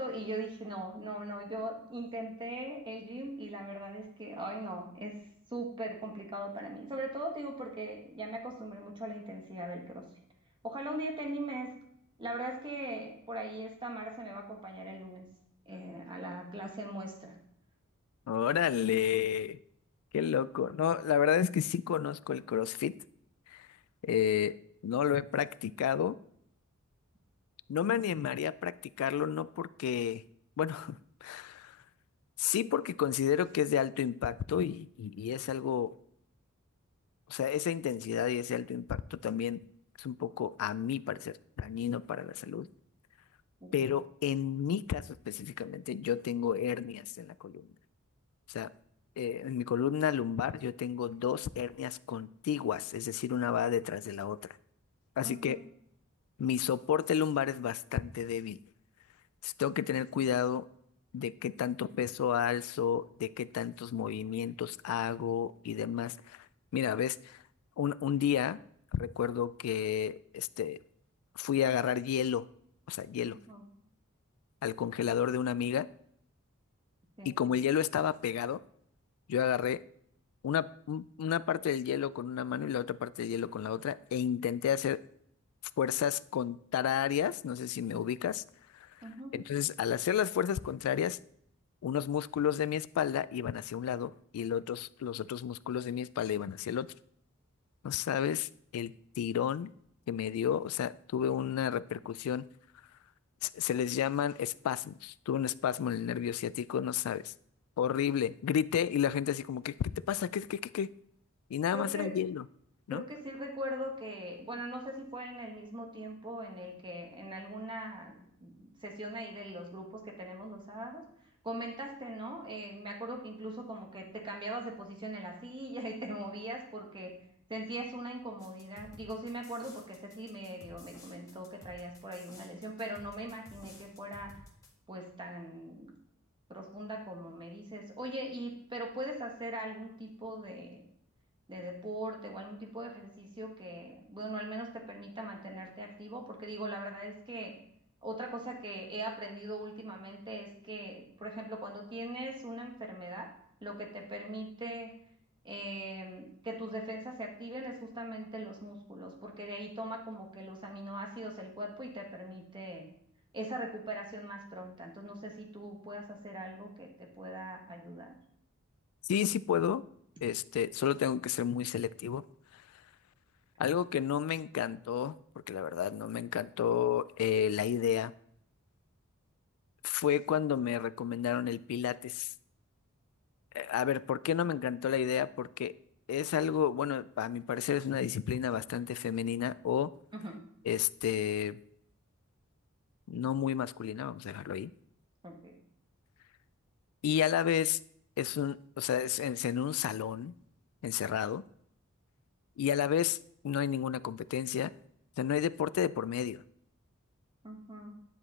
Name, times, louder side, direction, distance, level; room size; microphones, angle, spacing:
voice 1, 0.0-10.1 10.6-11.8 12.2-15.3 15.7-17.4 43.6-43.8 55.2-55.6 73.2-73.6 77.2-77.4 89.0-89.4 111.7-112.1 112.9-121.0 121.4-127.2 127.5-134.4 134.9-136.0 136.5-140.8 141.5-147.6 148.0-153.3 153.6-155.0 155.4-162.9 163.3-168.2 190.1-190.4 195.2-195.6 207.4-208.0, right 1 dB, 25° right, 1.4 m, -41 dB
voice 2, 18.3-19.6 20.1-22.9 23.5-23.7 24.0-24.6 24.8-26.2 27.7-30.2 30.6-31.7 32.4-35.9 37.3-39.6 40.0-42.7 43.7-47.7 48.5-48.7 49.2-54.4 55.2-55.6 56.4-58.6 59.4-60.6 61.1-66.4 66.7-67.4 67.8-68.6 68.9-70.8 71.4-72.5 72.9-73.4 74.6-75.9 77.3-78.6 79.3-79.8 80.4-85.0 85.8-88.4 89.3-91.2 91.8-96.9 97.8-99.7 100.1-102.5 103.4-107.3 107.8-110.9 111.5-112.4 112.9-113.0 169.1-169.8 170.2-172.2 173.6-175.2 175.5-178.1 179.8-182.3 183.5-185.7 186.1-189.9 190.7-191.6 193.1-194.7 197.0-197.8 198.2-200.3 200.8-201.4 202.6-203.2 203.4-204.7 205.2-206.4, left 9 dB, 85° left, 0.3 m, -31 dB
sound 1, 128.4-134.7, left 1 dB, 15° left, 1.6 m, -54 dB
9.9 x 5.0 x 4.1 m
head